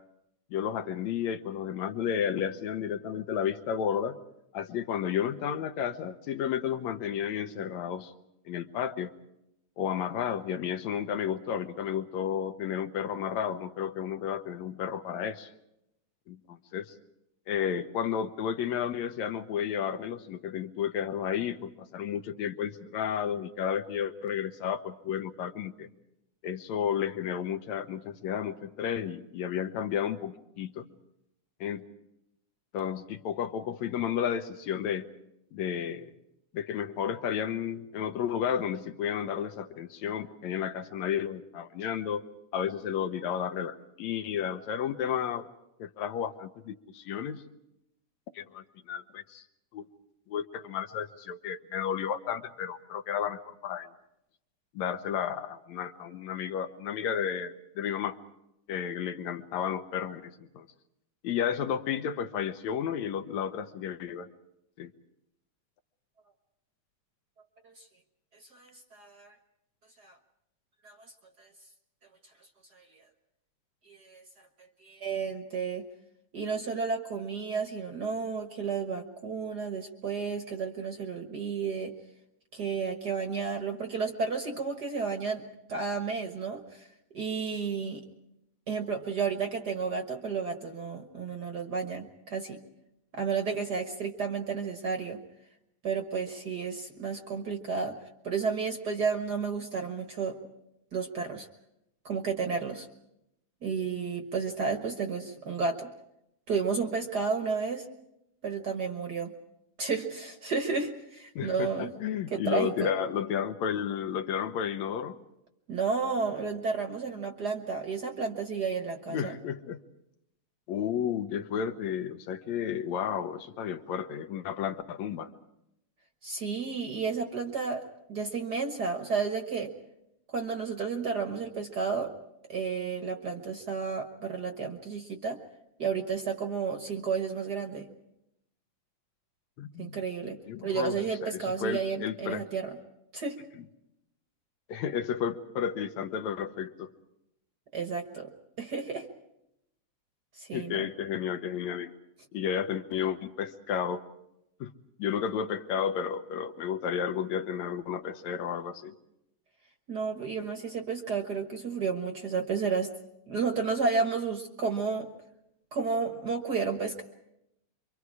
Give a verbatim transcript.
yo los atendía y pues los demás le, le hacían directamente la vista gorda. Así que cuando yo no estaba en la casa, simplemente los mantenían encerrados en el patio o amarrados. Y a mí eso nunca me gustó, a mí nunca me gustó tener un perro amarrado, no creo que uno deba tener un perro para eso. Entonces, eh, cuando tuve que irme a la universidad no pude llevármelos, sino que te- tuve que dejarlos ahí, pues pasaron mucho tiempo encerrados y cada vez que yo regresaba, pues pude notar como que eso les generó mucha, mucha ansiedad, mucho estrés y, y habían cambiado un poquito. Entonces, y poco a poco fui tomando la decisión de, de, de que mejor estarían en otro lugar donde sí pudieran darles atención, porque ahí en la casa nadie los estaba bañando, a veces se les olvidaba darle la comida, o sea, era un tema que trajo bastantes discusiones, pero al final pues tu- tuve que tomar esa decisión que me dolió bastante, pero creo que era la mejor para ellos, dársela a una, a una amiga, una amiga de, de mi mamá, que le encantaban los perros en ese entonces. Y ya de esos dos pinches, pues falleció uno y el ot- la otra sigue viva. Sí. Pero sí, eso de estar, o sea, una mascota es de mucha responsabilidad y de estar pendiente. Y no solo la comida, sino no, que las vacunas después, que tal que no se le olvide, que hay que bañarlo, porque los perros sí como que se bañan cada mes, ¿no? Y, ejemplo, pues yo ahorita que tengo gato, pues los gatos no, uno no los baña casi, a menos de que sea estrictamente necesario, pero pues sí es más complicado. Por eso a mí después ya no me gustaron mucho los perros, como que tenerlos. Y pues esta vez pues tengo es un gato. Tuvimos un pescado una vez, pero también murió. No, qué Y lo trágico. tiraron, lo tiraron por el, lo tiraron por el inodoro. No, lo enterramos en una planta y esa planta sigue ahí en la casa. Uh, qué fuerte. O sea que, wow, eso está bien fuerte. Es una planta tumba. Sí, y esa planta ya está inmensa. O sea, desde que cuando nosotros enterramos el pescado, eh, la planta estaba relativamente chiquita y ahorita está como cinco veces más grande. Es increíble. Y Pero yo no wow, sé si o el sea, eso pescado fue sigue el, ahí en, el en esa pre- tierra. Sí, ese fue el fertilizante perfecto. exacto. Sí, Qué, no. qué genial, qué genial. Y que hayas tenido un pescado. Yo nunca tuve pescado, pero, pero me gustaría algún día tener alguna pecera o algo así. No, y aún así ese pescado creo que sufrió mucho esa pecera. est- Nosotros no sabíamos us- cómo, cómo, cómo cuidar un pescado.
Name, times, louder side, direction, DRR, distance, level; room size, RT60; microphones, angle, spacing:
voice 1, 0.5-4.2 4.5-8.1 8.5-9.1 9.8-15.5 16.3-16.9 17.5-25.9 26.4-30.8 31.6-31.8 32.7-35.0 35.5-36.1 36.5-42.2 42.5-45.4 45.8-47.4 48.4-49.4 49.7-49.8 50.3-53.9 54.7-58.2 58.7-60.7 61.2-64.3 64.8-64.9 111.4-115.2 119.1-119.8 120.7-125.3 139.6-140.0 140.5-142.4 144.7-146.9 150.5-151.9 152.3-154.0 154.6-154.7 155.0-159.0, left 8 dB, 70° left, 9 dB, 2.1 m, -32 dB
voice 2, 68.5-69.3 70.0-70.1 70.8-71.1 71.4-71.5 72.7-72.9 73.8-74.2 74.8-75.8 76.3-81.9 82.5-86.9 87.1-88.0 88.7-92.6 93.1-95.2 95.8-98.0 98.2-100.4 100.9-101.5 102.0-102.9 103.6-105.9 106.5-107.9 108.4-109.3 109.8-111.9 112.3-112.9 115.7-119.3 126.2-127.8 128.1-129.7 130.3-132.1 132.5-135.4 135.8-137.9 139.8-142.8 143.1-143.4 147.7-148.3 148.6-149.1 150.4-150.9 159.9-162.9 163.3-165.1 165.7-167.0, right 5 dB, 45° right, 5 dB, 1.4 m, -32 dB
28.5 x 24.5 x 4.9 m, 0.83 s
omnidirectional pair, 3.7 m